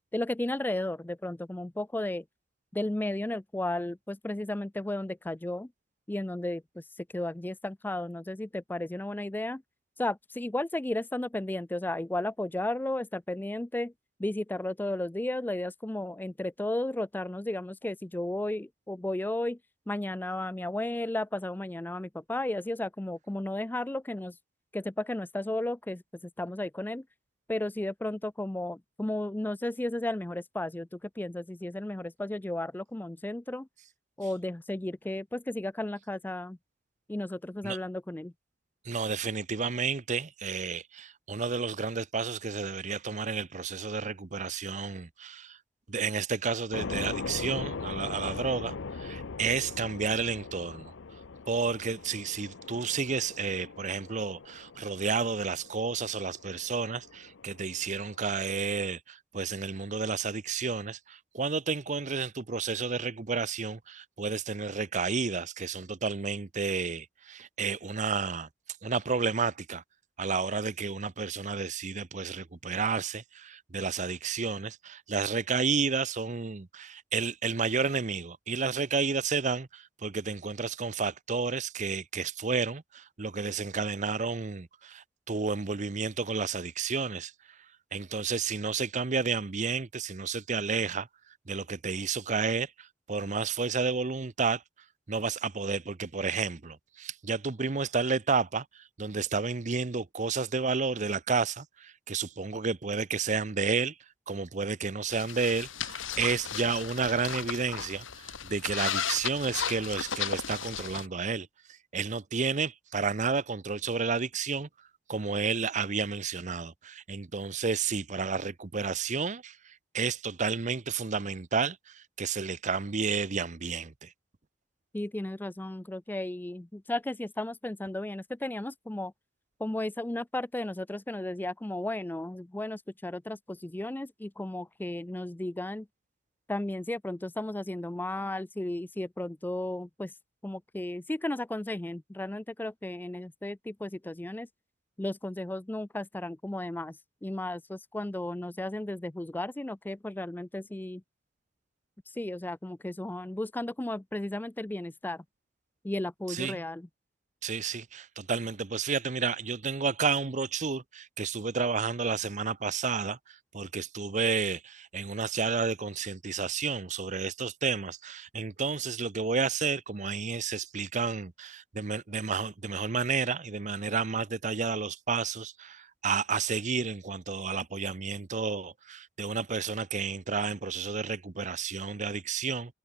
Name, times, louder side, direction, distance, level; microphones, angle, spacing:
voice 1, 0.1-2.2 2.7-5.7 6.1-9.6 10.0-13.9 14.2-19.6 19.9-24.4 24.7-27.1 27.5-33.7 34.2-36.6 37.1-38.3 124.9-129.1 129.6-135.9 136.5-140.1 140.4-144.5 145.0-147.0 147.2-151.0 152.1-155.2 155.8-156.9, left 1 dB, 10° left, 0.4 m, -34 dB
voice 2, 38.8-45.6 45.9-50.9 51.5-68.5 68.8-69.8 70.2-87.6 87.9-91.1 91.5-94.6 95.1-104.0 104.3-111.5 111.9-114.7 115.1-124.1 156.3-156.6 157.4-182.7, right 5 dB, 40° right, 0.7 m, -31 dB
sound 1, 46.7-58.7, left 4 dB, 70° left, 0.6 m, -40 dB
sound 2, 105.1-111.1, left 8 dB, 85° left, 2.1 m, -35 dB
head